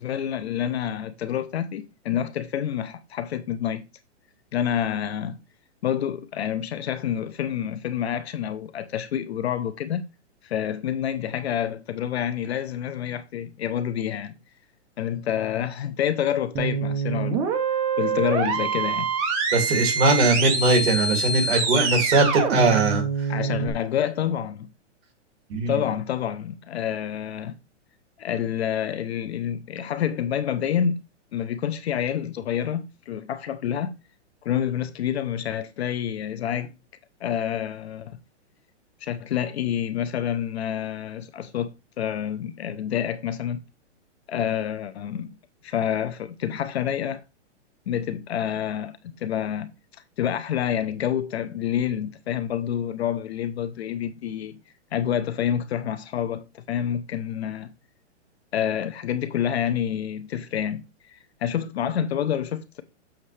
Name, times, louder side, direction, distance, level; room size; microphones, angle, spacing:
voice 1, 0.0-3.8 4.5-5.4 5.8-10.1 10.4-14.4 15.0-17.5 18.0-19.1 22.7-22.8 23.3-24.7 25.7-27.5 28.2-31.0 31.3-33.9 34.4-36.7 37.2-38.2 39.0-43.6 44.3-45.3 45.6-47.2 47.9-49.7 50.2-54.6 54.9-57.7 58.5-62.8, left 9 dB, 60° left, 0.7 m, -28 dB
sound 1, 16.5-23.7, right 4 dB, 10° right, 0.5 m, -25 dB
voice 2, 19.5-23.0 25.5-25.8, right 3 dB, 55° right, 2.7 m, -20 dB
7.3 x 6.5 x 3.3 m
hypercardioid pair, 165°, 36 cm